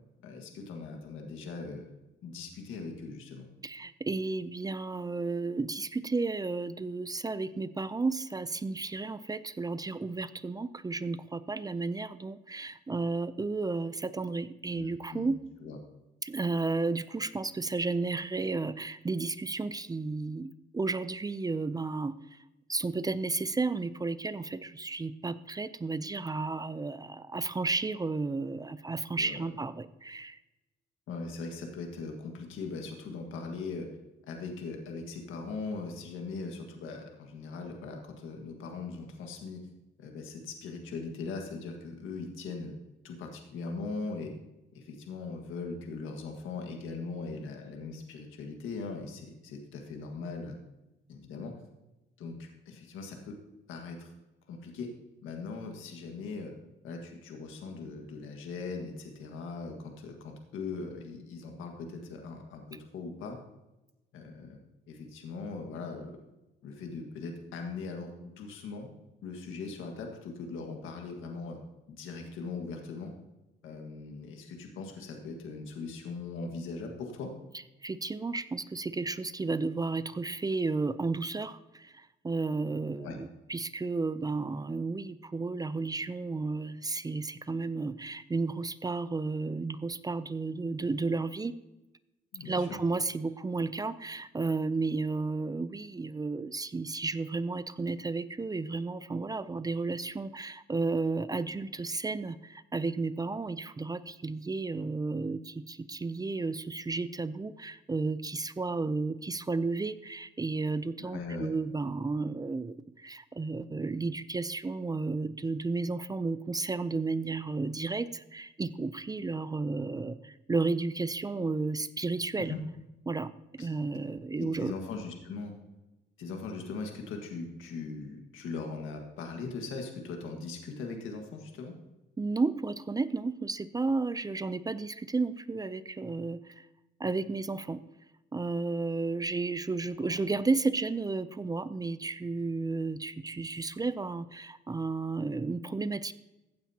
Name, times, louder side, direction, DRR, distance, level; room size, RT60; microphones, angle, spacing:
voice 1, 0.2-1.9 2.2-3.4 14.7-15.8 29.1-29.5 31.1-33.9 34.2-39.7 40.0-42.7 43.0-44.3 44.7-50.6 51.1-51.5 52.2-53.3 53.7-54.1 54.5-54.9 55.2-56.5 56.8-63.4 64.1-64.6 64.9-66.2 66.6-68.9 69.2-71.6 71.9-73.1 73.6-77.3 83.0-83.2 92.3-92.8 111.0-111.5 122.4-122.6 123.6-123.7 124.4-125.5 126.2-131.7 140.0-140.2, left 4 dB, 85° left, 3 dB, 1.7 m, -40 dB
voice 2, 3.6-15.4 16.2-22.4 22.7-30.4 77.8-91.5 92.4-122.6 123.1-123.3 123.6-124.8 132.2-136.7 137.0-137.8 138.3-146.1, right 3 dB, 20° right, 14 dB, 0.5 m, -33 dB
15.5 x 9.1 x 2.9 m, 0.99 s
cardioid pair, 90°, 20 cm